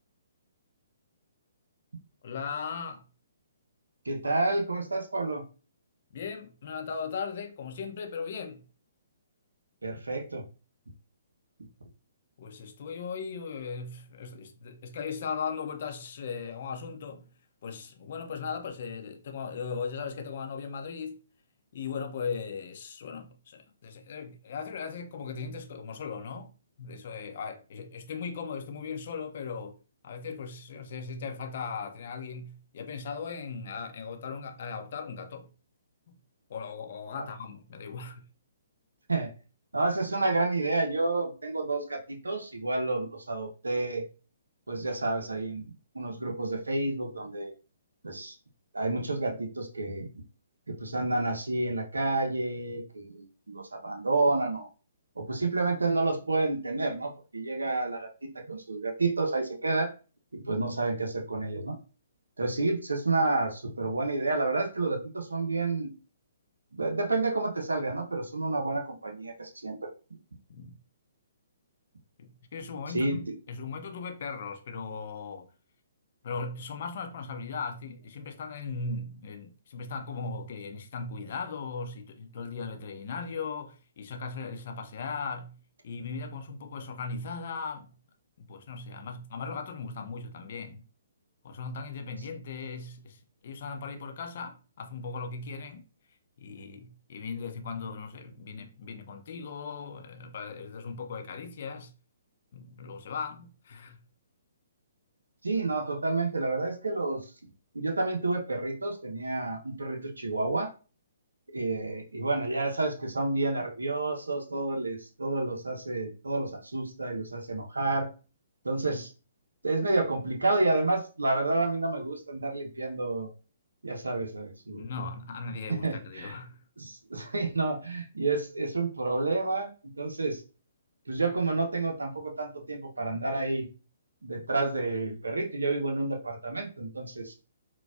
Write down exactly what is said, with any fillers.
Hola, ¿Qué tal? ¿Cómo estás, Pablo? bien, me he levantado tarde, como siempre, pero bien. Perfecto. Pues estoy hoy, eh, es, es- es que ahí estaba dando vueltas eh, a un asunto. Pues bueno, pues nada, pues eh, tengo, eh, ya sabes que tengo a novia en Madrid y bueno, pues bueno, o sea, desde- eh, hace, hace como que te sientes como solo, ¿no? De eso de, a ver, eh, estoy muy cómodo, estoy muy bien solo, pero a veces pues no sé, si te hace falta tener a alguien y he pensado en, a- en adoptar un, ga- adoptar un gato o, o gata, vamos, me da igual. No, esa es una gran idea. Yo tengo dos gatitos, igual los, los adopté, pues ya sabes, hay unos grupos de Facebook donde pues hay muchos gatitos que, que pues andan así en la calle, que los abandonan o, o pues simplemente no los pueden tener, ¿no? Porque llega la gatita con sus gatitos, ahí se queda y pues no saben qué hacer con ellos, ¿no? Entonces sí, pues es una súper buena idea. La verdad es que los gatitos son bien. De- Depende cómo te salga, ¿no? Pero son una buena compañía casi siempre. Es que en su momento, Sí, tu- en su momento tuve perros, pero, pero son más una responsabilidad. sí, Siempre están en, en- siempre están como que necesitan cuidados y, to- y todo el día el veterinario y sacas a pasear. Y mi vida como es un poco desorganizada, pues no sé. Además, además los gatos me gustan mucho también. Pues son tan independientes. es- Ellos andan por ahí por casa, hacen un poco lo que quieren. Y, y viene de vez en cuando, no sé, viene, viene contigo, eh, para- les das un poco de caricias. Luego se van. sí, no, totalmente. La verdad es que los... Yo también tuve perritos, tenía un perrito chihuahua, eh, y bueno, ya sabes que son bien nerviosos, todo les, todo los hace, todo los asusta y los hace enojar. Entonces, es medio complicado y además, la verdad, a mí no me gusta andar limpiando, ya sabes, a su, No, a nadie le gusta, creo. sí, no, y es, es un problema. Entonces, pues yo como no tengo tampoco tanto tiempo para andar ahí detrás del perrito, yo vivo en un departamento, entonces,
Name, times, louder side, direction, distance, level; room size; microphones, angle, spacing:
voice 1, 2.2-3.0 6.1-8.7 12.4-17.3 17.6-21.2 21.7-26.5 26.8-29.8 30.0-35.5 36.1-36.2 36.5-38.3 70.5-70.8 72.2-75.5 76.2-85.6 85.8-87.9 88.4-90.8 91.4-95.9 96.4-101.9 102.5-104.0 124.7-126.6, left 5 dB, 55° left, 0.6 m, -38 dB
voice 2, 4.0-5.5 9.8-10.4 37.2-37.3 39.1-39.3 39.7-44.0 44.7-47.5 48.0-48.4 48.7-50.1 50.7-54.7 55.2-59.9 60.3-61.8 62.4-65.9 66.7-69.9 72.9-73.2 105.4-107.3 107.7-110.7 111.5-118.1 118.6-119.1 119.6-123.3 123.8-124.8 125.7-126.4 126.8-130.4 131.1-133.7 134.2-137.3, right 2 dB, 85° right, 0.7 m, -30 dB
4.0 x 2.2 x 2.3 m
figure-of-eight pair, 135°, 0 cm